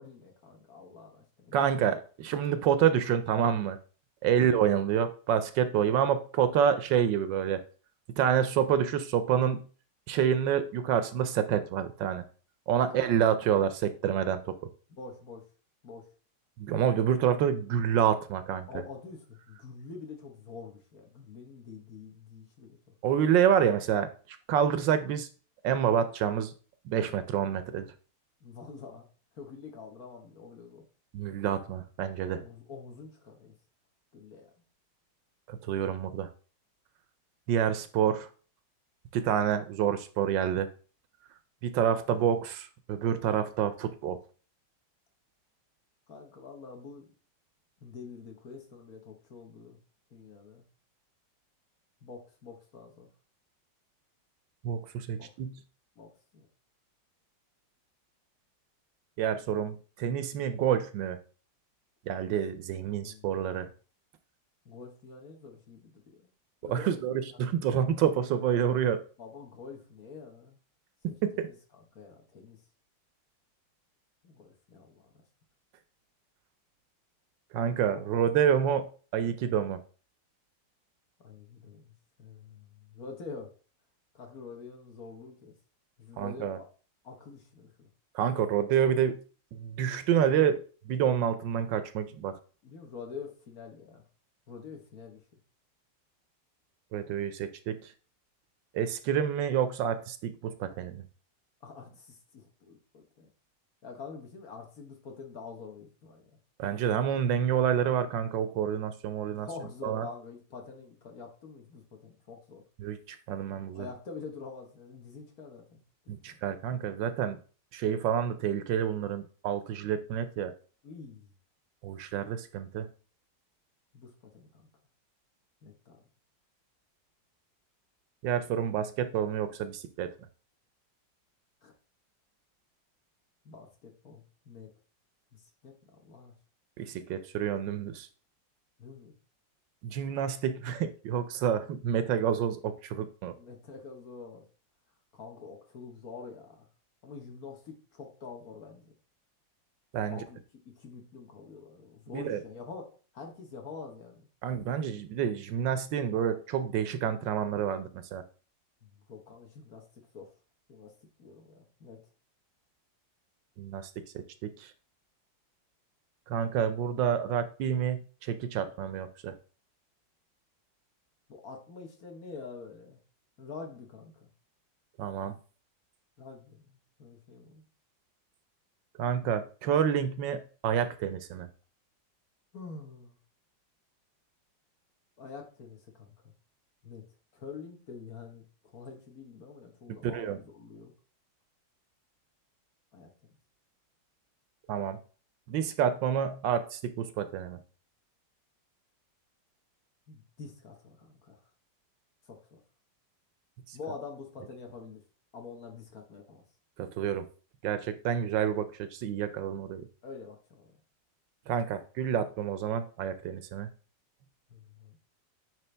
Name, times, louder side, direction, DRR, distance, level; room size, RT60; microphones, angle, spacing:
voice 1, 0.0-1.9 12.8-13.3 14.9-15.5 15.8-16.1 18.7-22.9 28.4-29.1 29.3-30.8 32.3-33.5 34.1-34.6 42.1-42.4 46.1-47.1 47.8-49.8 50.1-50.6 52.0-53.1 55.2-55.3 55.9-56.5 62.1-62.3 62.9-63.7 64.6-66.3 66.6-67.0 67.3-67.9 69.2-70.6 71.0-72.6 74.2-75.1 77.9-78.1 81.2-81.9 82.2-83.5 84.1-85.6 86.0-86.7 87.0-87.9 92.6-94.0 94.5-95.2 101.6-103.3 103.8-106.4 109.3-112.6 113.7-116.4 120.8-121.3 123.9-124.7 125.6-126.0 131.6-131.7 133.4-134.7 135.3-136.3 138.8-139.2 143.2-144.4 145.1-146.7 147.0-148.9 150.0-154.3 158.8-160.3 160.7-162.0 171.3-173.0 173.4-174.3 176.2-177.6 182.5-183.2 185.2-186.3 186.8-187.1 187.3-190.9 192.9-193.4 200.1-201.5 202.2-202.6 203.7-205.0 205.3-206.4 210.0-210.8 214.5-215.0, left 5 dB, 55° left, 2 dB, 1.6 m, -46 dB
voice 2, 1.5-3.8 4.2-7.6 8.2-9.7 10.1-12.2 12.7-14.5 16.6-18.7 23.0-24.1 24.5-25.3 25.6-26.5 26.8-27.9 31.1-32.4 35.5-36.3 37.5-38.3 39.1-40.7 41.6-44.2 54.6-55.5 59.2-61.2 62.1-63.7 66.7-69.0 77.5-79.8 86.2-86.6 88.1-89.2 89.5-92.4 96.9-97.9 98.7-101.0 106.6-109.5 109.8-110.0 112.8-113.9 116.1-117.4 117.7-120.5 121.8-122.9 128.2-130.1 136.8-138.1 139.8-143.3 149.9-150.2 152.1-152.4 154.4-158.2 163.6-164.2 164.6-164.7 166.3-169.3 175.0-175.4 179.0-181.5 190.0-190.4 194.7-195.0 195.5-197.6 203.7-203.8 206.8-207.3 207.6-209.9 211.5-213.7, right 9 dB, 80° right, 11 dB, 1.3 m, -28 dB
9.1 x 3.3 x 3.3 m, 0.38 s
omnidirectional pair, 2.0 m